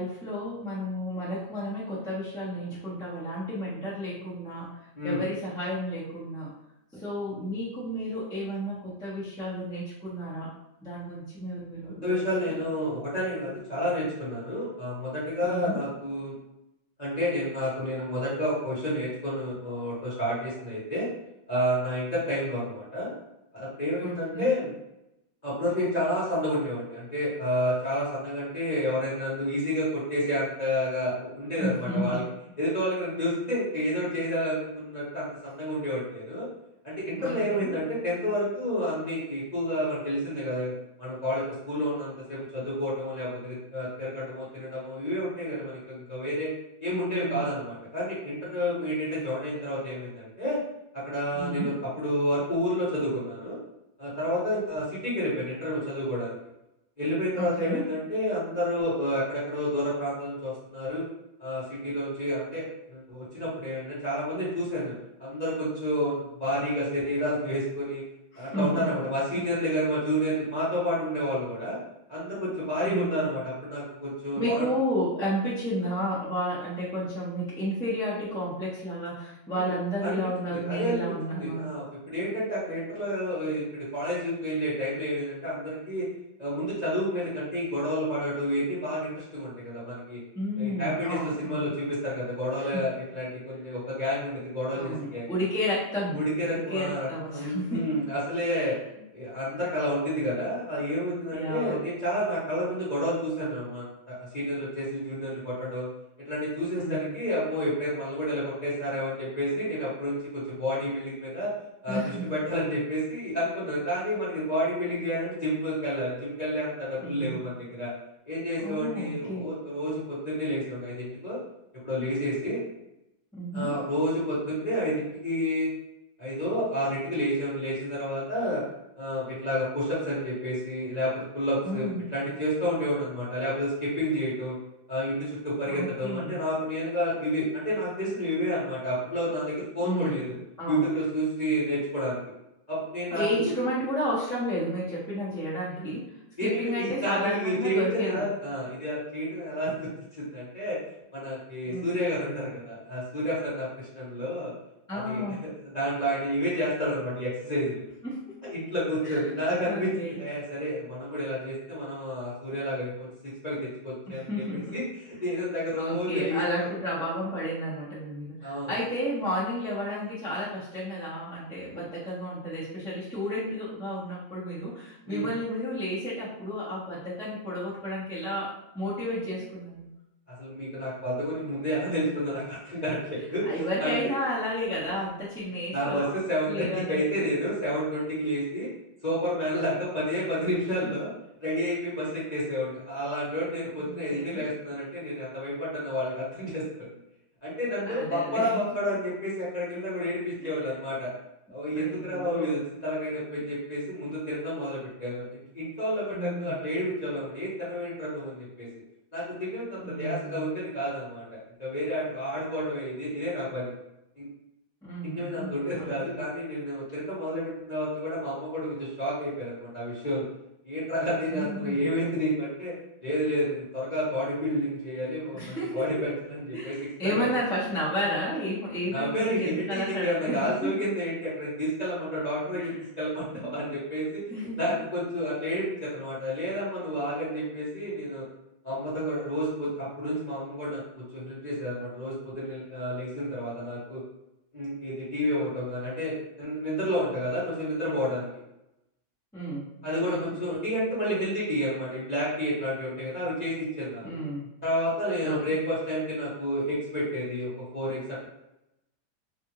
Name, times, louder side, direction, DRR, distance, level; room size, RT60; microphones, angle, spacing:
voice 1, 0.0-4.8 5.0-6.5 6.9-10.5 10.8-12.2 15.4-15.8 24.0-24.5 31.6-32.2 37.2-37.7 46.9-47.5 51.3-51.7 57.4-57.8 68.3-68.9 69.3-69.4 72.8-73.2 74.4-81.7 90.3-91.7 92.7-92.8 94.7-97.9 98.5-98.7 101.3-101.8 106.8-107.1 111.9-112.3 117.0-117.4 118.6-119.4 123.3-123.7 131.6-132.1 135.6-136.4 139.8-140.2 140.6-140.9 143.1-146.1 146.4-148.3 151.7-152.0 154.9-155.4 158.0-158.5 159.0-159.4 159.6-160.2 164.1-164.7 165.8-179.9 183.4-186.1 186.5-187.4 190.8-190.9 193.8-194.5 197.8-198.7 200.4-200.5 201.7-202.5 206.1-206.6 209.8-210.4 214.8-216.2 221.3-221.8 225.3-225.8 226.5-230.5 232.5-232.7 233.3-233.8 234.3-234.6 249.3-249.7 250.0-250.4 254.0-254.5 255.2-255.4, equal, 5° left, -10 dB, 0.7 m, -32 dB
voice 2, 12.0-16.3 17.0-21.1 21.5-23.1 23.5-24.7 25.4-32.2 32.6-36.5 36.8-40.7 41.0-46.5 46.8-50.6 50.9-53.6 54.0-56.4 57.0-61.0 61.4-64.9 65.2-68.0 68.4-71.8 72.1-74.6 79.5-79.7 80.0-86.1 86.4-90.2 90.6-95.3 96.1-98.8 99.1-105.9 106.2-111.5 111.8-117.9 118.3-121.4 121.8-122.6 123.5-125.7 126.2-128.6 129.0-134.5 134.9-140.2 140.7-142.2 142.7-143.2 145.7-145.9 146.4-149.9 150.3-150.8 151.1-154.5 154.9-155.5 155.7-157.8 158.5-164.4 164.7-166.7 168.4-168.7 175.1-175.3 180.3-183.5 183.8-183.9 185.7-188.7 189.0-191.1 191.4-196.9 197.4-201.1 201.5-208.7 209.1-213.7 214.2-214.3 215.0-220.2 220.6-222.7 223.0-226.8 227.0-227.3 228.9-234.2 234.6-238.2 238.6-244.0 244.5-248.3 249.8-254.1 254.6-258.2, equal, 25° left, -9 dB, 1.1 m, -30 dB
3.5 x 2.5 x 3.0 m, 0.86 s
omnidirectional pair, 2.2 m